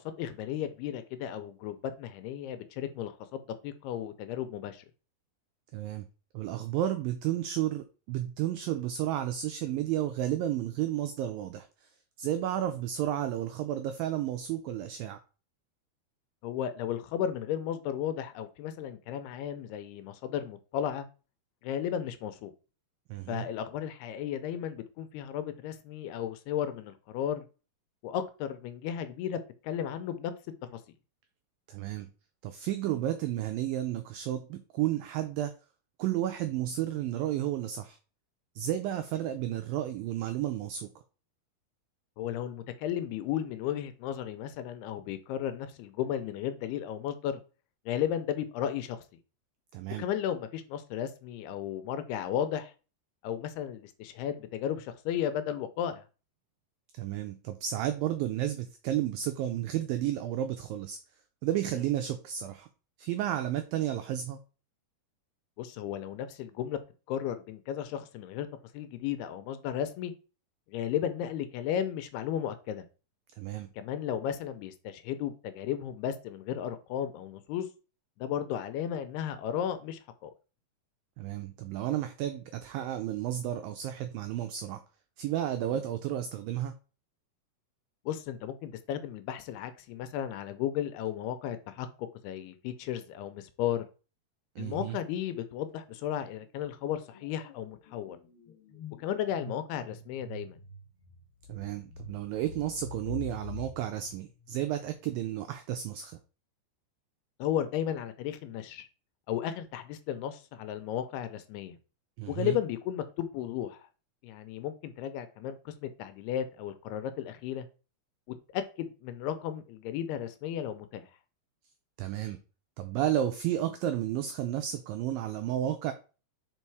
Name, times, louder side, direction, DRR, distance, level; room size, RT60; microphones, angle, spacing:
voice 1, 0.0-4.9 16.4-21.1 21.6-22.5 23.3-27.5 28.0-30.3 30.7-30.8 42.2-47.4 47.9-49.0 50.0-52.7 53.2-56.0 65.6-66.8 67.1-68.5 68.7-70.1 70.7-72.9 73.8-77.7 78.2-80.3 85.7-85.8 88.1-91.9 92.2-93.9 94.6-98.2 99.0-100.6 107.4-108.9 109.3-111.8 112.3-113.8 114.2-117.7 118.3-121.1, left 10 dB, 85° left, 10 dB, 2.6 m, -34 dB
voice 2, 5.7-6.1 6.3-11.9 12.2-15.2 23.1-23.5 31.7-32.1 32.4-35.5 36.0-38.0 38.6-40.9 49.7-50.0 56.9-61.0 61.4-62.7 63.0-64.4 73.4-73.7 81.2-84.8 85.2-86.7 94.6-95.0 101.5-106.2 112.2-112.6 122.0-122.4 122.8-125.9, right 12 dB, 90° right, 8 dB, 2.0 m, -32 dB
sound 1, 95.7-96.0 96.3-105.1, left 5 dB, 55° left, 1.7 m, -47 dB
5.5 x 4.5 x 4.6 m, 0.34 s
omnidirectional pair, 4.7 m